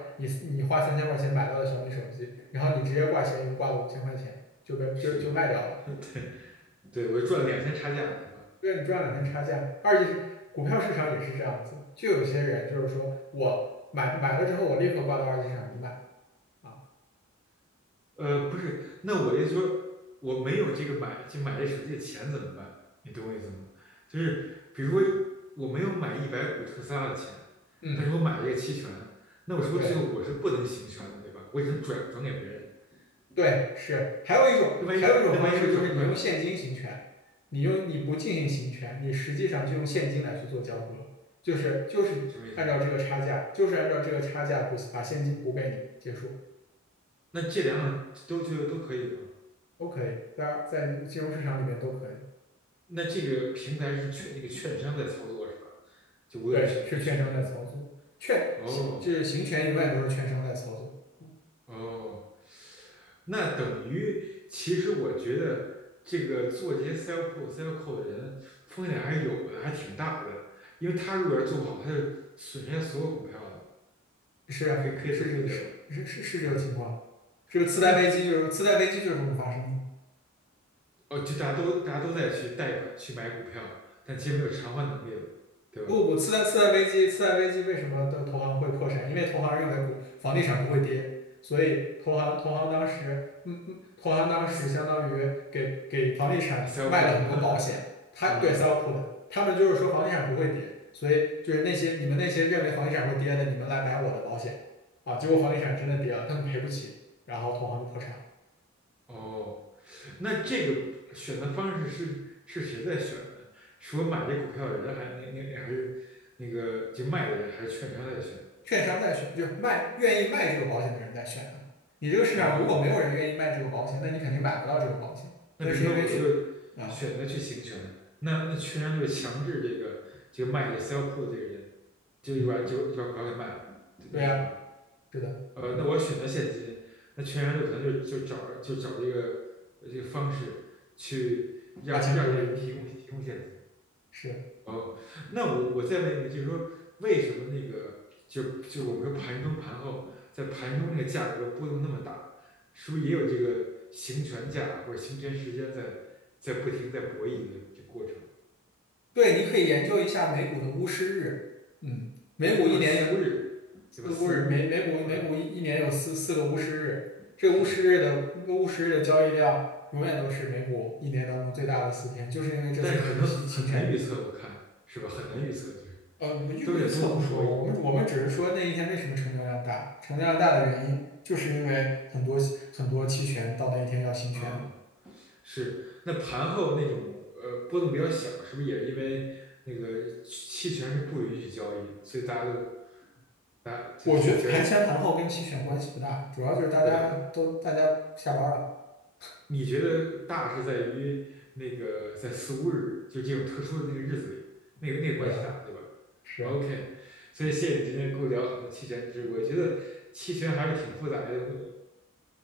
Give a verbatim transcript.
你你花三千块钱买到的小米手机，然后你直接挂闲鱼挂了五千块钱就被就就卖掉了。对，对，我赚了两天差价。对，你赚两天差价。二级股票市场也是这样子，就有些人就是说我买买了之后我立刻挂到二级市场去卖。呃，不是，那我意思说，我没有这个买去买这手机的钱怎么办？你懂我意思吗？就是比如说，我没有买一百股特斯拉的钱，嗯，但是我买了一个期权，那我是不是最后我是不能行权的，对吧？我只能转转给别人。对，是。还有一种，还有一种方式就是你用现金行权，你用你不进行行权，你实际上就用现金来去做交割，就是就是按照这个差价，就是按照这个差价把现金补给你，结束。那这两种都觉得都可以吗？都可以，在在金融市场里面都可以。那这个平台是券那个券商在操作是吧？就无论是是券商在操作，券哦，这行权永远都是券商在操作。哦，那等于其实我觉得这个做这些 sell put sell call 的人风险还是有的，还挺大的，因为他如果要做不好，他就损失所有股票的。是啊，可以可以是这个是是是这个情况。这个次贷危机就是次贷危机就是这么发生的。哦，就大家都大家都在去贷款去买股票，但其实没有偿还能力了，对吧？不不，次贷次贷危机次贷危机为什么的投行会破产？因为投行认为股房地产不会跌，所以投行投行当时嗯嗯，投行当时相当于给给房地产卖了很多保险，他对 sell put 的，他们就是说房地产不会跌，所以就是那些你们那些认为房地产会跌的，你们来买我的保险，啊，结果房地产真的跌了，他们赔不起。然后投行就破产。哦，那这个选择方式是是谁在选的？是我买这股票的人，还那那还是那个就卖的人，还是券商在选？券商在选，就是卖愿意卖这个保险的人在选的。你这个市场如果没有人愿意卖这个保险，那你肯定买不到这个保险。那是因为去选择去行权，那那券商就强制这个就卖这 sell put 这个人，就一把就一把股票给卖了。对呀、啊，是的。呃，那我选择现金。那券商就可能就就找就找这个这个方式去让让人提供提供现金。是。哦，那我我再问一个，就是说为什么那个就就我们说盘中盘后在盘中那个价格波动那么大，是不是也有这个行权价或者行权时间在在不停在博弈的这过程？对，你可以研究一下美股的巫师日，嗯，美股一年有日。四巫日，美美股美股一一年有四四个巫师日，这个巫师日的巫师日的交易量永远都是美股一年当中最大的四天，就是因为这是很难预测，我看是吧？很难预测，呃，预测不说，我们我们只是说那一天为什么成交量大，成交量大的原因就是因为很多很多期权到那一天要行权。嗯、是，那盘后那种呃波动比较小，是不是也因为那个期权是不允许交易，所以大家都。我觉得盘前盘后跟期权关系不大，主要就是大家都大家下班了。你觉得大是在于那个在四五日，就这种特殊的那个日子里，那个那个关系大，对吧？是。OK， 所以谢谢你今天跟我聊很多期权知识，我觉得期权还是挺复杂的。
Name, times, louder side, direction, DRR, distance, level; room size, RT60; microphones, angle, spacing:
voice 1, 0.0-4.4 4.7-5.7 8.6-10.2 10.5-13.6 13.9-15.9 16.6-16.8 27.8-28.0 29.7-29.9 33.4-37.0 37.5-41.1 41.4-42.3 42.6-46.3 49.8-52.2 56.5-57.9 58.2-60.9 61.2-61.3 74.5-74.8 75.2-75.6 75.9-76.9 77.5-79.8 85.9-91.1 91.4-97.8 98.1-100.7 101.0-104.5 105.1-106.9 107.3-108.2 118.7-121.6 122.0-125.3 125.6-126.2 126.8-127.0 134.1-134.5 135.1-135.4 141.9-142.6 144.1-144.4 159.2-161.4 161.8-162.1 162.4-163.1 164.0-167.0 167.4-169.6 169.9-174.0 176.2-184.6 194.1-198.0 198.2-198.7 199.2-199.3 205.2-205.5 206.3-206.5, left 1 dB, 50° left, -1 dB, 0.6 m, -28 dB
voice 2, 5.9-6.6 6.8-8.4 18.2-19.8 20.2-22.7 23.0-25.2 25.6-27.4 28.0-29.1 29.5-32.6 34.8-36.2 42.4-42.6 47.3-49.3 52.9-55.5 56.3-57.5 58.6-59.1 61.7-62.2 62.5-65.7 66.1-73.6 74.8-75.7 76.5-76.6 77.8-78.0 81.1-83.7 84.1-85.3 85.7-85.9 94.5-94.6 96.6-97.6 98.3-98.6 109.1-109.6 109.8-115.9 116.4-118.4 122.4-122.7 125.6-126.4 126.9-127.9 128.2-131.7 132.2-133.6 134.0-134.5 135.6-139.3 139.8-140.6 141.0-141.4 141.8-143.5 144.7-147.9 148.3-152.2 152.7-153.6 153.9-156.0 156.4-158.2 162.4-163.4 164.0-164.6 165.0-165.2 167.6-167.7 172.8-174.6 174.9-175.9 176.6-177.6 184.3-184.8 185.0-192.7 193.6-194.6 196.8-197.1 199.5-201.2 201.6-204.4 204.8-205.9 206.4-211.7, equal, 5° right, -4 dB, 0.7 m, -32 dB
3.7 x 2.9 x 2.9 m, 0.98 s
head